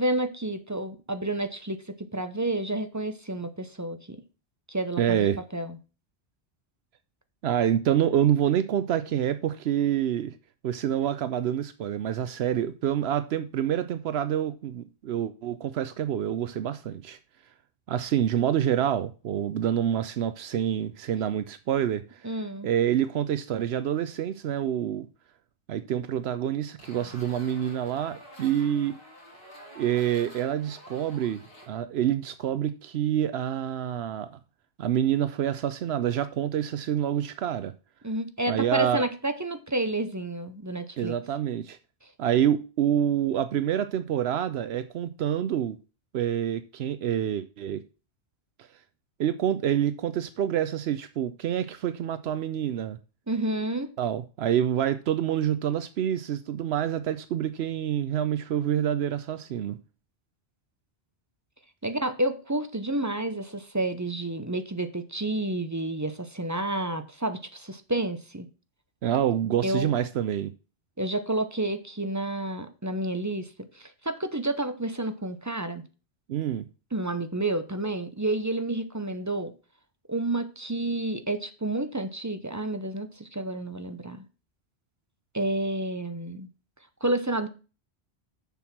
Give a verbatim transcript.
Vendo aqui, tô abrindo o Netflix aqui pra ver, eu já reconheci uma pessoa aqui, que é do La Casa de É. Papel. Ah, então não- eu não vou nem contar quem é, porque senão eu vou acabar dando spoiler. Mas a série, pelo- a tem- primeira temporada eu, eu, eu confesso que é boa, eu gostei bastante. Assim, de modo geral, ou dando uma sinopse sem, sem dar muito spoiler, Hum, é, ele conta a história de adolescentes, né? O, aí tem um protagonista que gosta de uma menina lá e é, ela descobre, a- ele descobre que a, a menina foi assassinada. Já conta isso assim logo de cara. uhum. É, tá Aí aparecendo aqui, a, tá aqui no trailerzinho do Netflix. exatamente. Aí o, o- a primeira temporada é contando é, quem, é, é, ele conta, ele conta esse progresso assim, tipo, quem é que foi que matou a menina? Uhum. Tal. Aí vai todo mundo juntando as pistas e tudo mais até descobrir quem realmente foi o verdadeiro assassino. Legal, eu curto demais essas séries de meio que detetive e assassinato, sabe? Tipo suspense. Ah, eu gosto Eu, demais também. eu já coloquei aqui na, na minha lista. Sabe que outro dia eu tava conversando com um cara, Hum, um amigo meu também, e aí ele me recomendou uma que é, tipo, muito antiga. Ai, meu Deus, não é possível que agora eu não vou lembrar. É... Colecionador.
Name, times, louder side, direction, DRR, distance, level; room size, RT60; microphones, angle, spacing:
voice 1, 0.0-1.8 2.1-4.2 4.7-5.8 22.2-22.7 38.0-41.2 53.3-53.9 61.8-68.5 69.6-69.9 71.0-75.8 76.9-79.5 80.1-84.2 85.3-86.5 87.0-87.5, right 2 dB, 20° right, 9 dB, 0.7 m, -30 dB
voice 2, 5.0-5.4 7.4-10.3 10.6-17.2 17.9-22.3 22.6-25.1 25.7-29.0 29.8-34.3 34.8-37.7 38.5-39.0 41.0-41.8 42.2-45.8 46.1-47.8 49.2-53.0 54.0-59.8 69.0-70.5 76.3-76.7, right 10 dB, 80° right, 12 dB, 0.9 m, -27 dB
sound 1, 26.8-31.7, equal, 65° left, 4.1 m, -48 dB
7.1 x 6.2 x 5.9 m, 0.34 s
omnidirectional pair, 1.1 m